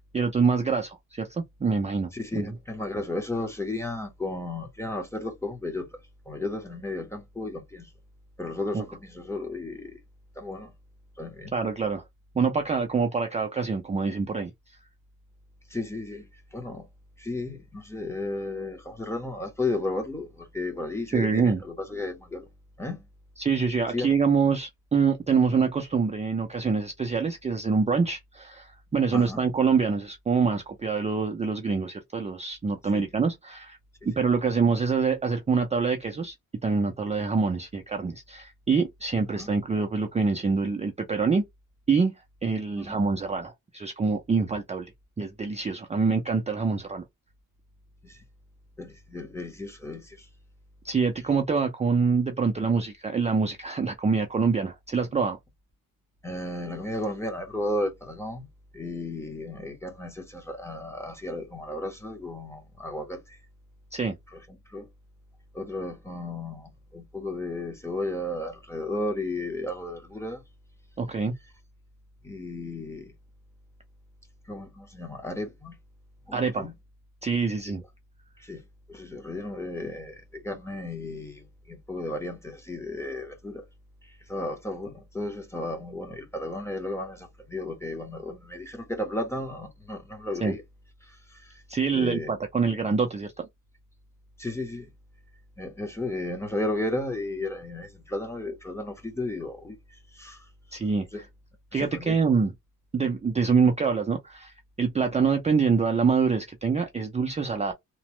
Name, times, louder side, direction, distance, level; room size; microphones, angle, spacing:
voice 1, 0.1-2.5 8.7-8.8 11.5-12.0 12.4-14.5 21.1-21.6 23.4-33.8 34.1-36.3 36.6-41.4 41.9-42.1 42.4-44.9 45.2-47.0 50.8-55.4 63.9-64.1 71.0-71.3 76.3-76.7 77.2-77.8 90.4-90.6 91.7-93.5 100.7-101.1 101.7-102.5 102.9-107.7, right 5 dB, 20° right, 0.4 m, -25 dB
voice 2, 2.1-5.9 6.3-7.9 8.4-10.0 10.4-10.7 11.2-11.5 15.7-16.9 17.2-22.5 22.8-23.1 23.9-24.1 29.1-29.4 32.9-33.1 39.3-39.5 42.8-43.0 48.0-48.2 48.8-50.3 56.2-58.5 58.7-63.4 64.3-64.9 65.5-70.4 72.2-73.1 74.5-75.7 76.3-76.7 77.7-77.8 78.4-83.6 84.3-90.6 91.0-91.6 91.9-92.4 94.4-94.9 95.6-100.5 101.1-101.2 101.7-102.2, left 2 dB, 10° left, 0.7 m, -34 dB
2.9 x 2.0 x 3.0 m
wide cardioid pair, 150°, 34 cm